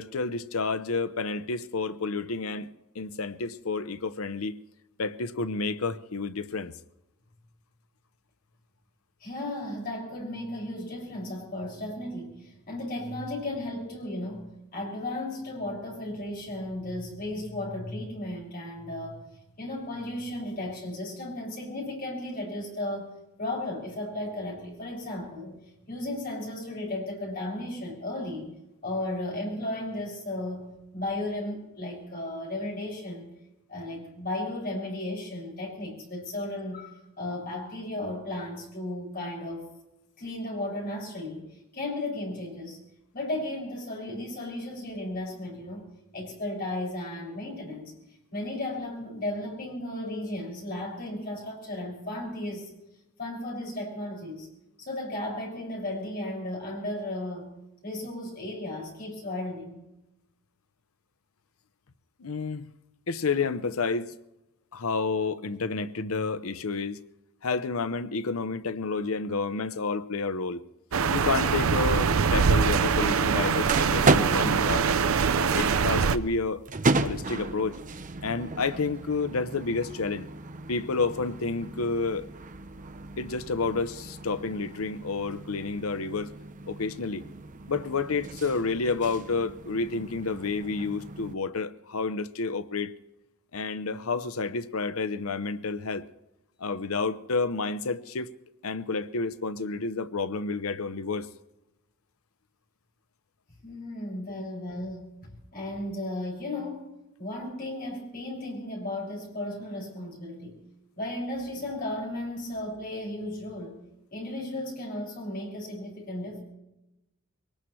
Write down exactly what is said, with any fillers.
Industrial discharge uh, penalties for polluting and incentives for eco-friendly practice could make a huge difference. Yeah, that could make a huge difference, of course, definitely. And the technology can help too, you know. Advanced water filtration, this wastewater treatment, and uh, you know, pollution detection system can significantly reduce the problem if applied correctly. For example, using sensors to detect the contamination early, or uh, employing this uh, biorem like uh, remediation, uh, like bioremediation techniques with certain uh, bacteria or plants to kind of clean the water naturally can be the game changers. But again, the solu- these solutions need investment, you know, expertise and maintenance. Many develop- developing uh, regions lack the infrastructure and fund these fund for these technologies. So the gap between the wealthy and uh, under uh, resourced areas keeps widening. Mm, it's really emphasized how interconnected the issue is. Health, environment, economy, technology, and governments all play a role. You can't take a tackle the pollution by just focusing on the environment. It has to be a holistic approach, and I think uh, that's the biggest challenge. People often think uh, it's just about us stopping littering or cleaning the rivers occasionally. But what it's uh, really about uh, rethinking the way we use to water, how industry operate, and how societies prioritize environmental health. Uh, without a mindset shift and collective responsibilities, the problem will get only worse. Hmm, well, well. And uh, you know, one thing I've been thinking about is personal responsibility. While industries and governments uh, play a huge role, individuals can also make a significant difference.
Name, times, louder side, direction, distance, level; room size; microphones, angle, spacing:
voice 1, 0.0-2.7 2.9-4.6 5.0-6.7 62.2-62.7 63.1-64.1 64.7-67.0 67.4-70.6 71.1-74.9 75.3-76.6 77.0-77.8 78.2-80.3 80.7-82.3 83.2-86.3 86.7-87.3 87.7-92.9 93.5-96.1 96.6-98.3 98.6-101.3, left 4 dB, 85° left, 0.8 m, -30 dB
voice 2, 9.2-19.2 19.6-23.1 23.4-25.5 25.9-28.5 28.8-30.7 30.9-33.3 33.7-39.7 40.2-41.5 41.7-42.8 43.1-45.8 46.1-47.9 48.3-52.7 53.2-54.5 54.8-57.5 57.8-59.9 103.6-105.1 105.5-106.9 107.2-110.6 111.0-113.7 114.1-116.4, left 1 dB, 45° left, 6.0 m, -35 dB
sound 1, 70.9-76.2, right 5 dB, 75° right, 0.6 m, -23 dB
sound 2, 72.7-91.3, right 3 dB, 40° right, 0.7 m, -34 dB
22.5 x 19.0 x 3.2 m
head